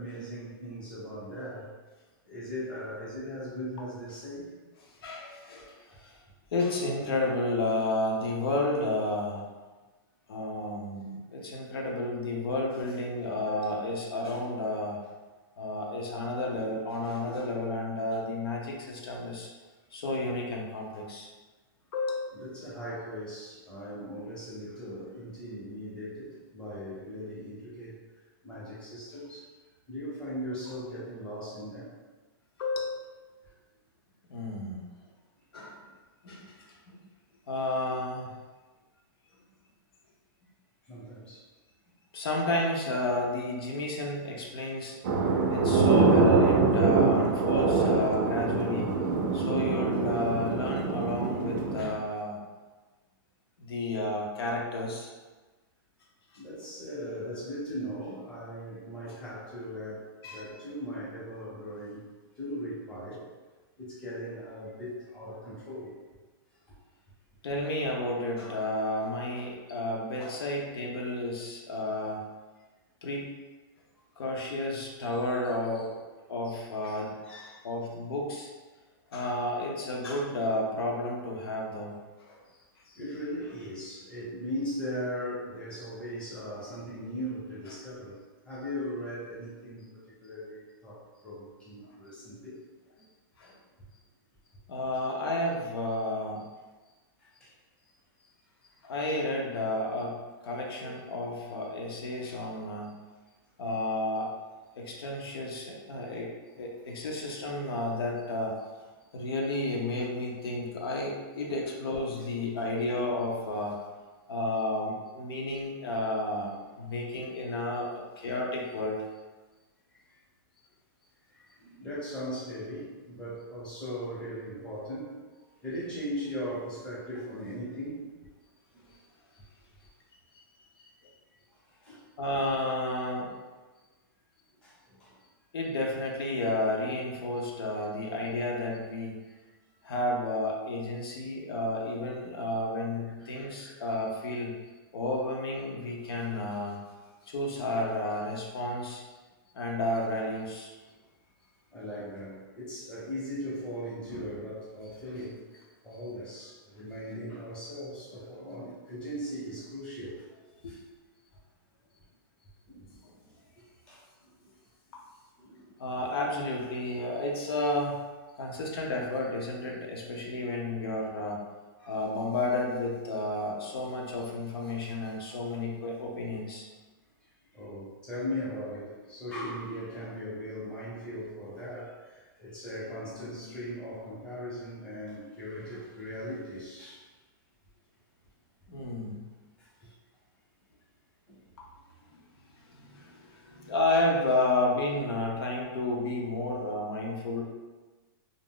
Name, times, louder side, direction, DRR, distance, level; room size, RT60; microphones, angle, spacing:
voice 1, 0.0-1.7 2.2-4.5 22.3-28.0 28.4-29.5 29.9-31.9 35.6-35.7 40.9-41.4 56.3-62.0 62.4-63.2 63.8-65.9 77.2-77.7 83.0-89.9 90.2-92.6 97.4-97.5 117.1-117.3 121.4-125.1 125.6-128.0 128.7-128.9 131.8-132.0 134.6-135.1 143.2-143.8 151.7-155.4 155.8-160.2 160.7-160.8 162.7-162.9 163.9-164.0 164.4-164.5 165.4-165.8 171.8-172.0 175.4-175.5 177.5-187.0 189.6-189.7 191.3-191.4, equal, 5° left, -9 dB, 0.8 m, -39 dB
voice 2, 5.0-6.2 6.5-9.5 10.3-15.0 15.6-19.5 19.9-21.3 21.9-22.3 32.6-33.0 34.3-34.8 35.5-35.8 36.2-37.0 37.5-38.4 42.1-44.9 45.5-49.0 49.3-52.4 53.6-55.1 59.1-59.2 60.2-60.5 67.4-72.2 73.0-73.3 74.2-75.9 76.3-78.5 79.1-82.4 82.9-83.0 93.4-93.5 94.7-96.4 98.8-102.9 103.6-104.3 104.8-106.3 106.6-108.6 109.1-113.8 114.3-116.5 116.8-119.0 130.3-130.4 130.8-130.9 132.2-133.3 135.5-139.2 139.8-144.6 144.9-146.8 147.2-149.0 149.5-150.7 160.6-160.7 163.0-163.1 165.8-168.0 168.4-171.4 171.9-176.6 188.7-189.2 192.5-197.5, left 2 dB, 85° left, -1 dB, 0.7 m, -32 dB
sound 1, 45.0-51.8, right 4 dB, 55° right, 0.4 m, -24 dB
2.5 x 2.1 x 3.6 m, 1.3 s
hypercardioid pair, 160°, 12 cm